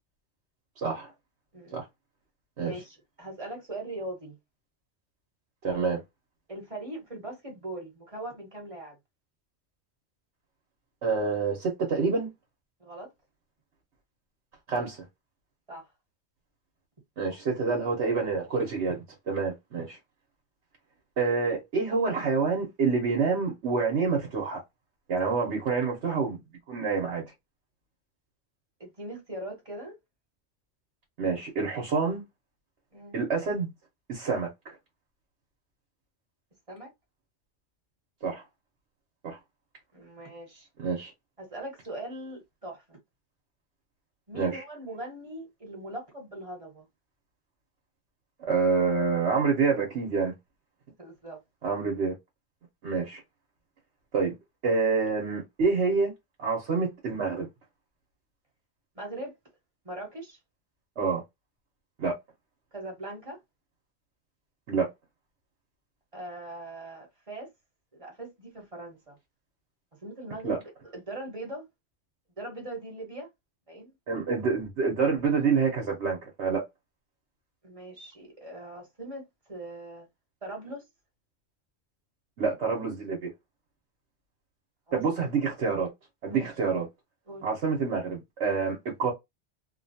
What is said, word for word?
صح، إمم. صح، ماشي. ماشي، هاسألك سؤال رياضي. تمام. الفريق في الباسكت بول مكوّن من كام لاعب؟ آآ ستة تقريبًا؟ غلط. خمسة. صح. ماشي، ستة ده اللي هو تقريبًا كرة اليد، تمام، ماشي. آآ إيه هو الحيوان اللي بينام وعينيه مفتوحة؟ يعني هو بيكون عينه مفتوحة وبيكون نايم عادي. ادّيني اختيارات كده. ماشي، الحصان، إمم. الأسد، السمك. السمك؟ صح، صح. ماشي. ماشي. هاسألك سؤال تحفة. مين ماشي. هو المغني اللي مُلقّب بالهضبة؟ آآ عمرو دياب أكيد يعني. بالضبط. عمرو دياب، ماشي. طيب آمم إيه هي عاصمة المغرب؟ مغرب، مراكش، آه، لأ، كازابلانكا، لأ، آآ فاس، لأ فاس دي في فرنسا. عاصمة المغرب لأ. الدارة البيضا، الدارة البيضا دي ليبيا باين؟ ام الد الد الدار البيضا دي اللي هي كازابلانكا، فلأ. ماشي، آآ عاصمة طرابلس. لأ، طرابلس دي ليبيا. طب بُص عاصمة هادّيك اختيارات، هادّيك ماشي، اختيارات. قُل. عاصمة المغرب آمم القا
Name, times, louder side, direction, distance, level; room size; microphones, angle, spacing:
voice 1, 0.8-1.1 1.7-1.9 2.6-2.7 5.6-6.0 11.0-12.3 14.7-15.0 17.2-20.0 21.2-24.6 25.1-26.4 26.7-27.2 31.2-32.2 33.1-33.7 34.1-34.8 38.2-38.4 39.2-39.4 40.8-41.1 44.3-44.6 48.5-50.3 51.6-52.1 52.8-53.2 54.1-54.3 54.6-56.1 56.4-57.5 61.0-61.2 62.0-62.1 64.7-64.9 70.4-70.6 74.1-76.6 82.4-83.3 84.9-85.9 86.2-86.9 87.4-89.1, right 4 dB, 85° right, 1.2 m, -27 dB
voice 2, 2.6-4.4 6.5-9.0 12.8-13.1 15.7-15.9 28.8-30.0 32.9-33.2 36.7-36.9 39.9-40.7 41.4-43.0 44.3-46.9 51.0-51.4 58.9-59.3 59.8-60.4 62.7-63.4 66.1-67.5 67.9-69.2 70.0-71.7 72.4-73.3 73.7-73.9 77.6-80.1 80.4-80.8 84.9-85.0 86.3-86.5 87.3-87.5, right 1 dB, 30° right, 1.2 m, -40 dB
2.8 x 2.3 x 2.7 m
omnidirectional pair, 1.1 m